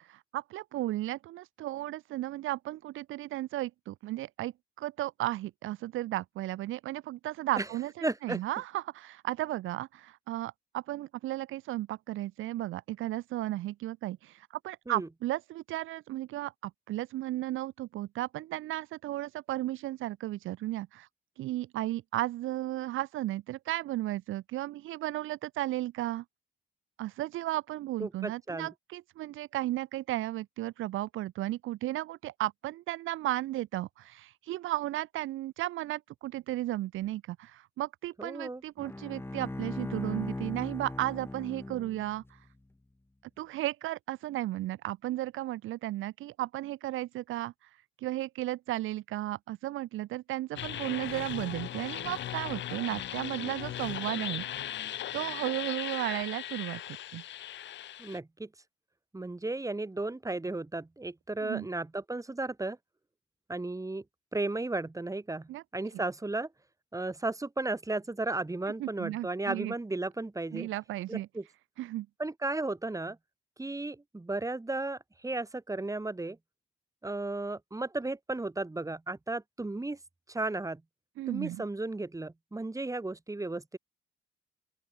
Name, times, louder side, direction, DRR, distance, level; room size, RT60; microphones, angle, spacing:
voice 1, 0.0-4.5 4.8-7.9 8.2-21.1 21.4-26.2 27.0-42.5 43.4-47.7 48.0-56.8 57.1-57.2 61.4-61.7 65.5-65.6 68.8-69.7 70.5-71.3 71.8-72.1 81.2-81.6, right 15 dB, 85° right, 1.7 m, -34 dB
voice 2, 8.0-8.4 14.9-15.1 28.0-28.7 38.2-38.6 58.0-58.5 59.1-62.8 63.5-64.0 64.3-66.5 66.9-70.7 71.1-71.5 72.2-73.2 73.6-76.4 77.0-80.0 80.3-80.8 81.3-83.8, right 2 dB, 15° right, 6.0 m, -34 dB
Bowed string instrument, 38.8-42.3, left 2 dB, 10° left, 3.0 m, -38 dB
sound 1, 50.6-58.2, left 12 dB, 65° left, 1.0 m, -38 dB
open air
cardioid pair, 90°, 20 cm